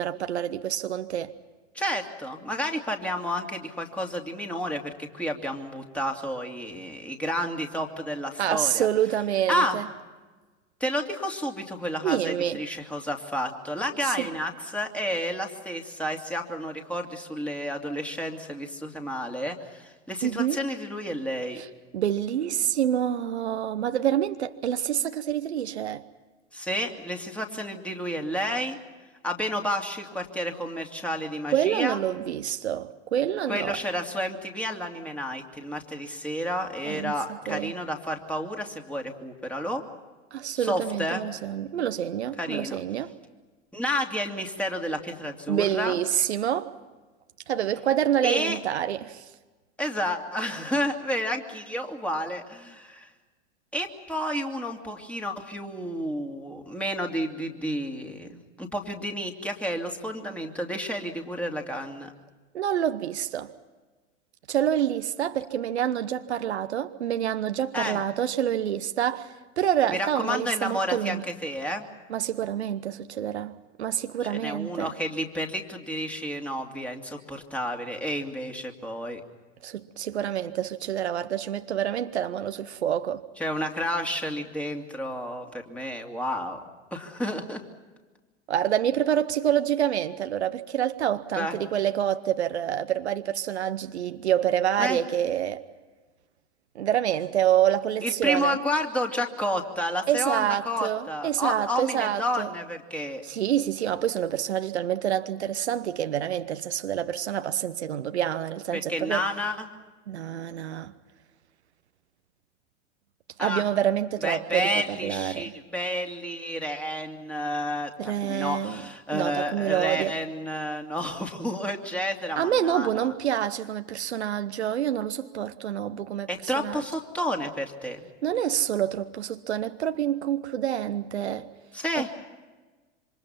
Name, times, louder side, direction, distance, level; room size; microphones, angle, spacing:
voice 1, 0.0-1.3 8.4-9.9 12.0-12.6 14.0-14.3 20.2-20.6 21.6-21.7 21.9-26.0 31.5-33.8 36.8-37.7 40.3-43.1 45.5-46.7 47.5-49.3 62.5-63.5 64.5-71.2 72.1-74.9 79.6-83.2 88.5-95.6 96.7-98.6 100.1-102.5 103.2-109.2 110.1-110.9 113.4-114.7 115.0-115.5 118.0-118.8 119.1-120.1 122.4-126.8 128.2-131.5 131.9-132.1, right 10 dB, 65° right, 1.1 m, -27 dB
voice 2, 1.7-8.9 9.5-9.8 10.8-21.6 26.5-28.8 29.2-32.0 33.5-39.8 40.6-41.2 42.4-42.8 43.7-45.9 48.2-48.6 49.8-53.1 53.7-62.1 67.7-68.0 69.9-71.9 74.3-79.2 83.4-86.6 86.9-87.6 91.4-91.6 94.8-95.0 98.0-103.2 108.7-109.7 113.4-113.7 114.2-123.1 126.3-128.1 131.7-132.1, equal, 5° left, 2.7 m, -31 dB
27.0 x 26.0 x 5.8 m
figure-of-eight pair, 90°, 36 cm